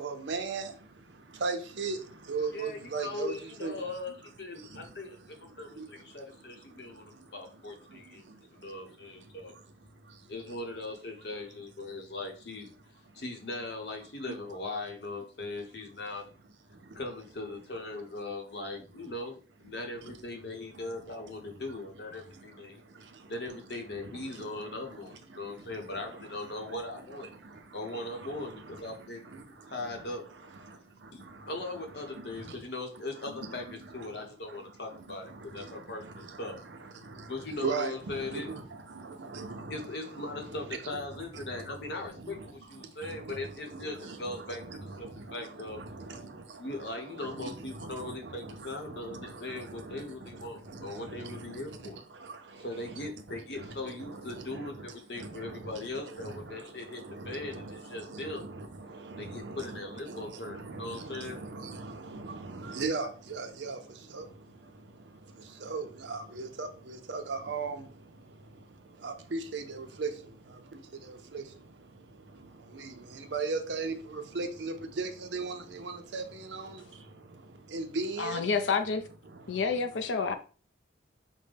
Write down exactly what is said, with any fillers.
a man type shit, or, yeah, or like know, that what you said? Uh, I think if I'm not really excited, she's been with him about fourteen years. You know what I'm saying? So it's one of those situations where it's like she's she's now like she live in Hawaii. You know what I'm saying? She's now coming to the terms of like, you know, not everything that he does I want to do, not everything that he, not everything that he's on I'm on. You know what I'm saying? But I really don't know what I want or what I'm on because I've been tied up. Along with other things, because you know, there's other factors to it. I just don't want to talk about it because that's our personal stuff. But you know right. what I'm saying? It, it's, it's a lot of stuff that ties into that. I mean, I respect what you were saying, but it, it still just goes back to the simple fact of, you, like, you know, most people don't really take the time to understand what they really want or what they really here for. So they get they get so used to doing everything for everybody else that when that shit hit the fan and it's just them. They get put in that limbo turn, you know what I'm saying? Yeah, yeah, yeah, for sure. For sure. Nah, real talk, real talk. I, um, I appreciate that reflection. I appreciate that reflection. Me, man. Anybody else got any reflections or projections they want to they want to tap in on? In being? Um, yes, I just, yeah, yeah, for sure. I,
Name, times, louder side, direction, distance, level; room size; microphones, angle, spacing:
voice 1, 0.0-3.8 4.6-5.2 5.8-5.9 6.7-7.3 7.9-8.7 9.3-9.4 10.0-10.3 14.3-14.4 16.7-17.0 22.3-22.4 22.7-23.3 24.3-24.8 25.3-25.7 26.7-26.8 27.3-28.8 29.3-30.1 30.6-31.5 32.1-32.6 33.3-33.6 34.9-39.9 40.2-40.4 40.9-41.0 41.3-41.6 42.4-42.5 42.8-51.6 51.9-78.5 79.3-79.7 80.3-80.4, right 4 dB, 75° right, 0.6 m, -40 dB
voice 2, 2.5-8.2 8.5-9.5 10.3-12.7 13.1-16.3 16.9-22.8 23.3-27.3 27.7-29.2 29.7-30.3 31.1-36.6 37.3-38.5 39.7-45.8 46.5-52.0 52.6-58.5 59.2-61.4, left 2 dB, 65° left, 0.9 m, -40 dB
voice 3, 78.2-79.0 79.5-80.3, left 5 dB, 85° left, 0.5 m, -29 dB
5.1 x 2.2 x 3.4 m
head